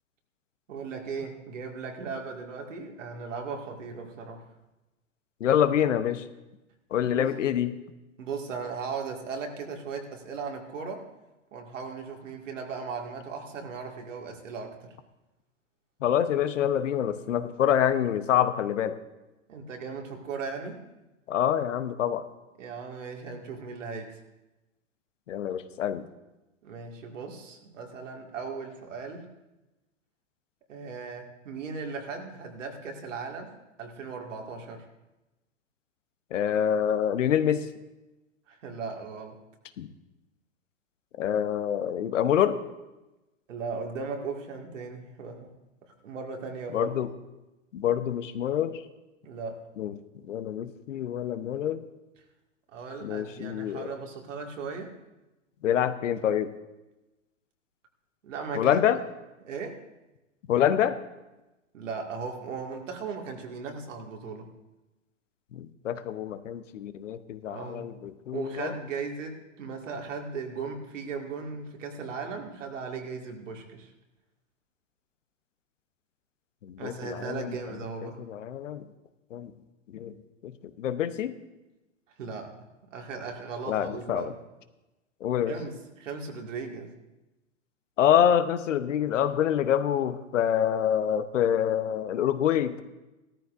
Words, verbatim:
بقول لك ايه، جايب لك لعبة دلوقتي هنلعبها خطيرة بصراحة. يلا بينا يا باشا. قول لي لعبة بص ايه دي؟ بص انا هقعد اسألك كده شوية اسئلة عن الكورة، ونحاول نشوف مين فينا بقى معلوماته احسن ويعرف يجاوب اسئلة اكتر. خلاص يا باشا يلا بينا، بس انا في الكورة يعني صعبة، خلي بالك. انت جامد في الكورة يعني؟ اه يا عم طبعا. يا عم ماشي، هنشوف مين اللي هيكسب. يلا يا باشا اسألني. ماشي، بص مثلا اول سؤال. آه مين اللي خد هداف كأس العالم ألفين وأربعتاشر؟ آه ليونيل ميسي. لا غلط. آه يبقى مولر. لا، قدامك اوبشن تاني مرة تانية وخلاص. برضو برضو مش مولر. لا. ماشي، ولا ميسي ولا مولر. اول أد- ماشي. يعني احاول ابسطها لك شويه. بيلعب فين طيب؟ لا ما كده هولندا. كده. ايه؟ هولندا. لا، هو هو منتخبه ما كانش بينافس على البطوله. منتخبه ما كانش بينافس على اه. البطولة. وخد جايزه، مثلا خد جون في جاب جون في كاس العالم، خد عليه جايزه بوشكش. انا هداف سهلتها لك العالم جامد اهو كأس بقى. العالم. كان فان بيرسي. لا. اخر اخر غلط لا دي خالص بقى. صعبة. قول يا باشا. خمس خمس رودريجيز. اه خمسة رودريجيز، اه الجون اللي جابه في في الاوروجواي.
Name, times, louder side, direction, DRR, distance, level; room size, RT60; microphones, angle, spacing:
voice 1, 0.7-4.5 7.0-7.3 8.2-11.0 11.5-14.9 19.5-20.8 22.6-24.2 26.6-29.3 30.7-33.5 33.8-34.9 38.5-39.4 43.5-45.5 46.0-46.9 49.2-49.6 52.7-54.9 58.2-58.9 59.4-59.8 61.7-64.5 67.5-67.9 68.3-73.9 76.8-78.2 82.2-82.5 82.9-84.3 85.5-86.9, right 5 dB, 75° right, 2 dB, 2.1 m, -37 dB
voice 2, 5.4-6.2 6.9-7.8 16.0-19.0 21.3-22.2 25.3-26.0 36.3-37.7 39.8-39.9 41.2-42.6 46.7-47.1 47.7-48.8 49.8-50.0 50.2-51.8 53.0-53.9 55.6-56.5 58.5-59.0 60.5-61.0 65.5-68.7 76.6-77.6 78.0-78.9 79.3-79.5 79.9-80.2 80.4-81.4 83.7-84.3 85.2-85.6 88.0-92.8, left 9 dB, 75° left, 12 dB, 0.9 m, -26 dB
16.0 x 13.5 x 2.6 m, 1.0 s
hypercardioid pair, 115°, 38 cm